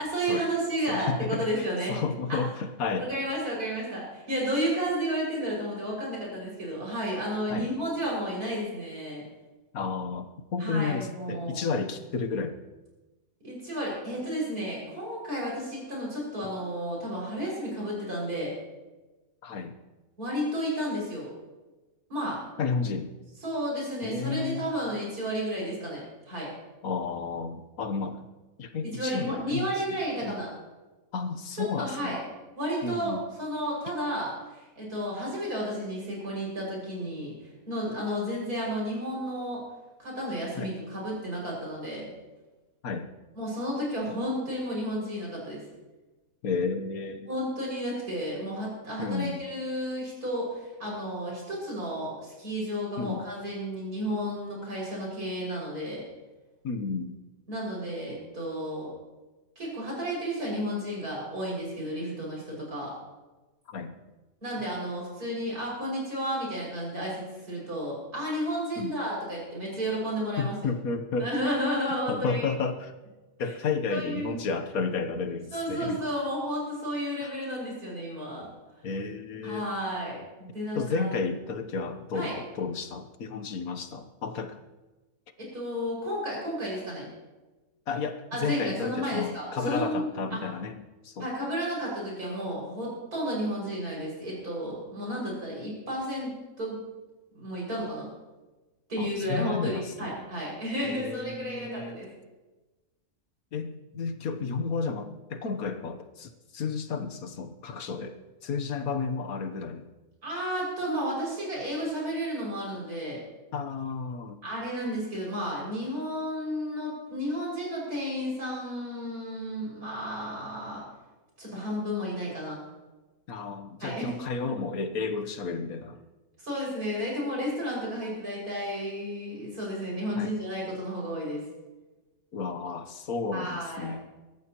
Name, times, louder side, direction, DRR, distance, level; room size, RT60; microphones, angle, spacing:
voice 1, 0.0-1.9 2.3-2.4 2.9-9.3 10.6-11.6 13.4-18.5 20.2-21.3 22.1-22.4 23.4-26.5 28.8-30.5 31.8-32.2 32.6-37.3 37.7-39.6 40.0-42.1 43.3-45.6 47.3-56.0 57.5-58.9 59.6-62.9 64.4-70.5 71.2-72.5 73.9-74.4 75.5-78.5 79.4-81.2 82.1-82.3 85.4-87.1 88.3-90.0 90.3-90.4 91.2-96.8 97.3-98.1 98.9-102.1 110.2-113.2 114.4-120.8 121.4-122.6 123.8-124.5 126.4-131.5 133.3-133.9, equal, 80° right, -4 dB, 6.8 m, -32 dB
voice 2, 0.9-3.1 7.5-7.7 9.7-12.6 19.4-19.8 22.6-23.1 24.0-24.7 26.8-28.3 28.6-29.7 30.2-30.4 31.1-32.2 32.8-33.2 40.6-40.7 42.8-43.1 46.4-47.3 49.0-49.4 53.0-53.2 56.6-57.2 63.7-64.0 68.8-68.9 70.4-71.3 72.1-72.9 73.4-76.0 77.2-77.3 78.8-79.6 80.7-84.6 87.9-90.8 91.0-91.3 99.0-100.1 100.8-102.0 103.5-109.8 113.5-114.4 123.3-126.0 130.2-130.3 132.3-134.0, left 4 dB, 70° left, 8 dB, 1.5 m, -32 dB
24.5 x 13.5 x 3.0 m, 1.1 s
omnidirectional pair, 1.6 m